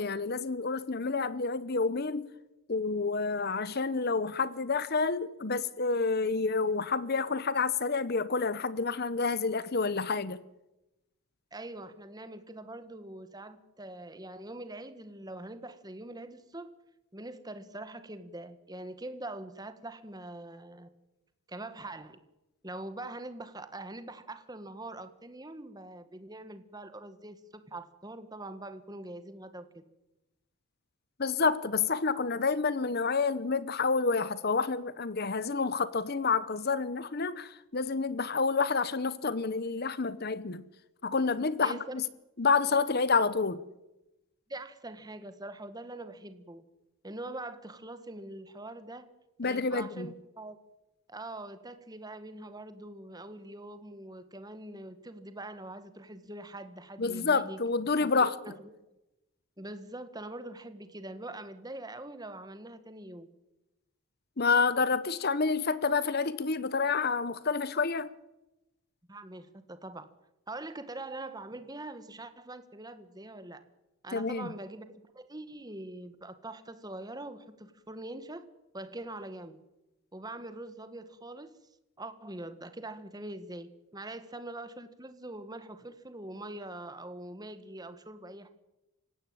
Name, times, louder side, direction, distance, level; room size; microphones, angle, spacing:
voice 1, 0.0-2.3 2.7-10.4 31.2-40.6 41.0-42.0 42.4-43.6 49.4-50.1 57.0-58.3 64.4-68.1 74.1-74.5, left 4 dB, 45° left, 0.8 m, -29 dB
voice 2, 11.5-16.7 17.1-20.9 21.5-22.2 22.6-29.6 41.6-42.0 44.5-46.6 47.0-49.1 49.4-50.6 51.1-57.6 58.0-58.8 59.6-63.3 69.1-70.1 70.5-73.6 74.0-78.5 78.7-79.6 80.1-81.6 82.0-88.5, right 2 dB, 15° right, 1.5 m, -43 dB
26.5 x 16.0 x 9.0 m
head